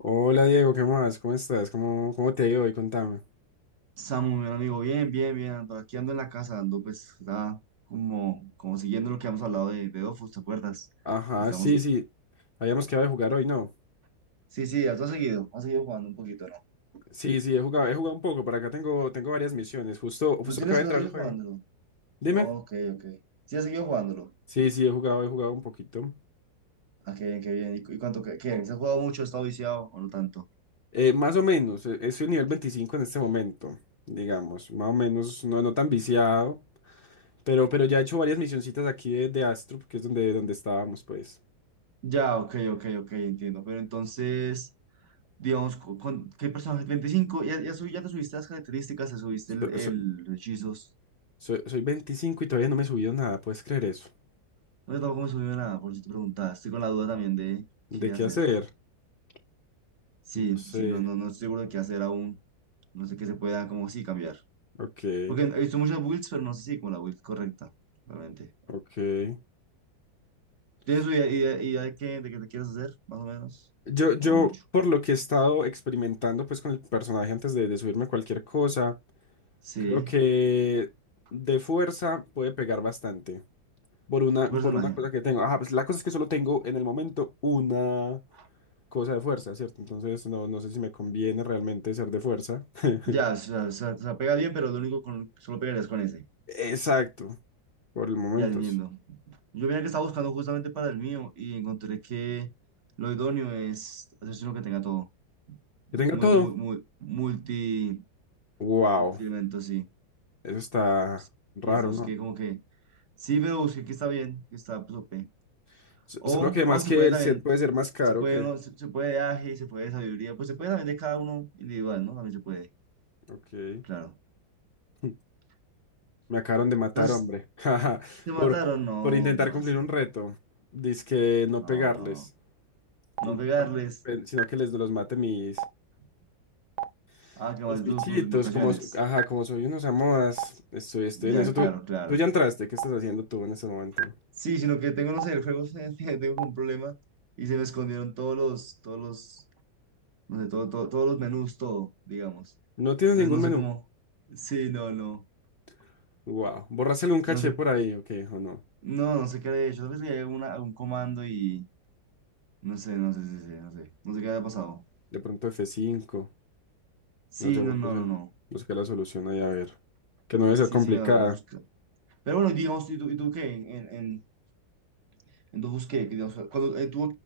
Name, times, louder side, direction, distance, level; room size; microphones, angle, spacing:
voice 1, 0.0-3.2 11.1-12.0 12.6-13.7 17.1-21.3 22.2-22.5 24.5-26.2 30.9-33.8 34.1-36.6 37.5-41.3 49.6-49.9 51.4-54.1 57.9-58.7 60.4-60.5 60.7-61.0 64.8-65.4 68.7-69.4 73.9-79.0 79.9-80.9 81.3-83.4 84.1-88.2 88.9-93.2 96.5-97.4 98.0-98.6 105.9-106.5 108.6-109.2 110.4-111.2 111.6-112.1 116.1-118.4 123.3-123.8 125.0-125.1 126.3-128.6 129.0-130.3 130.7-132.3 133.2-133.4 134.1-135.6 137.7-141.7 142.1-144.1 152.8-153.6 156.3-158.6 165.1-166.3 167.4-168.0 168.5-169.7 170.3-171.4, left 4 dB, 55° left, 0.6 m, -26 dB
voice 2, 4.0-7.6 7.9-10.9 11.4-11.7 14.5-16.6 20.5-21.6 22.3-23.2 23.5-24.3 27.1-30.4 42.0-44.7 45.4-50.8 54.9-57.6 58.0-58.4 60.3-62.4 62.9-64.4 65.3-67.7 68.1-68.5 70.9-73.6 74.2-74.5 79.6-80.1 84.5-85.0 93.1-96.2 98.4-99.0 99.3-102.5 103.0-105.0 105.5-105.6 106.0-108.0 109.2-109.8 111.6-112.6 113.2-115.3 116.2-117.4 118.2-122.7 123.8-124.1 127.0-127.2 128.3-129.6 131.6-132.2 133.2-134.0 137.4-138.8 141.2-142.2 144.4-146.9 147.4-149.4 150.3-152.4 153.2-153.8 154.3-155.2 157.3-157.6 158.8-161.6 162.6-164.8 167.3-168.3 170.7-171.4 172.3-174.2 175.5-177.1, right 7 dB, 45° right, 1.1 m, -30 dB
Stream, 133.1-133.3 134.4-134.5 135.5-135.7 136.7-136.9 137.9-138.1 139.2-139.3 140.3-140.5 141.5-141.7 142.7-142.9 144.0-144.1 145.1-145.3 146.3-146.5, right 13 dB, 85° right, 1.5 m, -29 dB
10.0 x 3.4 x 2.9 m
omnidirectional pair, 2.1 m